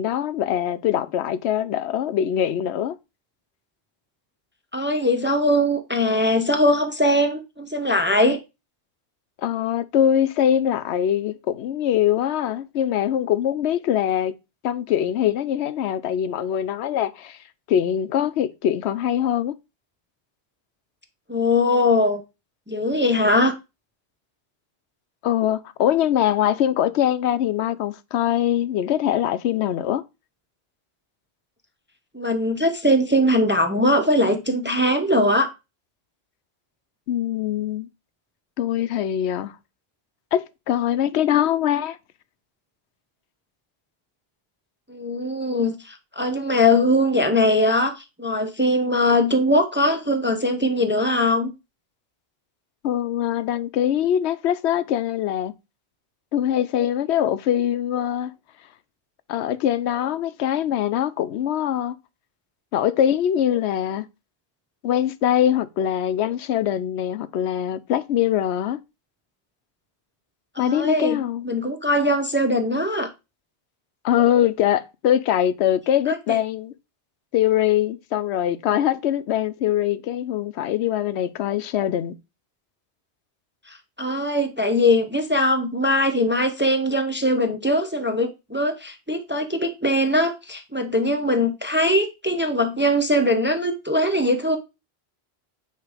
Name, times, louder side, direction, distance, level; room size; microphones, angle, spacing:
voice 1, 0.0-3.0 9.4-14.3 14.6-17.4 17.7-19.5 25.2-30.0 37.1-37.9 38.6-39.6 40.3-42.0 52.8-55.5 56.3-58.3 59.3-61.9 62.7-64.1 64.8-68.8 70.6-71.5 74.0-76.7 77.3-82.1, left 10 dB, 85° left, 0.9 m, -22 dB
voice 2, 4.7-8.4 21.3-22.2 22.7-23.5 32.1-35.5 44.9-51.5 70.6-71.2 71.4-73.1 76.1-76.4 83.7-94.6, left 1 dB, 10° right, 0.6 m, -21 dB
8.9 x 3.3 x 4.9 m
omnidirectional pair, 1.1 m